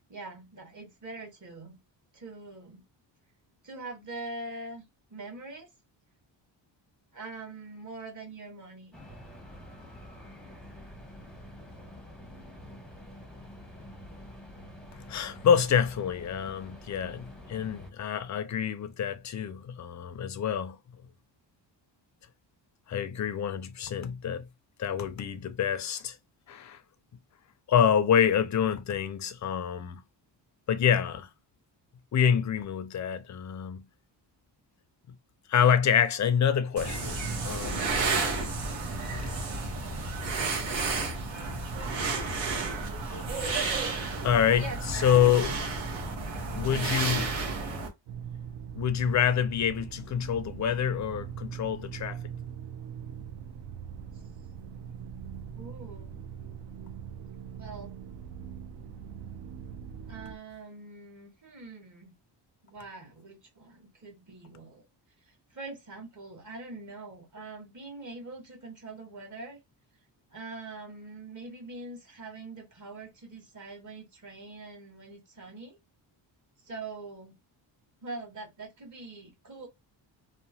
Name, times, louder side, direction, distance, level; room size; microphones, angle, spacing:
voice 1, 0.0-1.8 2.1-2.8 3.6-5.7 7.1-9.0 44.6-45.3 46.7-47.1 55.5-56.2 57.6-58.0 60.1-62.1 62.6-64.8 65.3-69.6 70.3-75.8 76.6-77.4 78.0-79.7, right 3 dB, 40° right, 1.4 m, -43 dB
Faulty truck arives at furnace depo, 8.9-17.9, left 1 dB, ahead, 0.6 m, -47 dB
voice 2, 14.9-20.8 22.9-24.5 24.8-26.2 26.5-26.8 27.7-30.0 30.7-31.3 32.1-33.8 35.5-37.9 43.1-43.2 44.2-45.6 46.6-47.3 48.8-52.2, left 8 dB, 40° left, 0.4 m, -27 dB
sound 1, 36.8-47.9, right 3 dB, 80° right, 1.1 m, -31 dB
sound 2, 48.1-60.4, right 8 dB, 60° right, 0.5 m, -42 dB
2.9 x 2.1 x 2.7 m
cardioid pair, 105°, 45 cm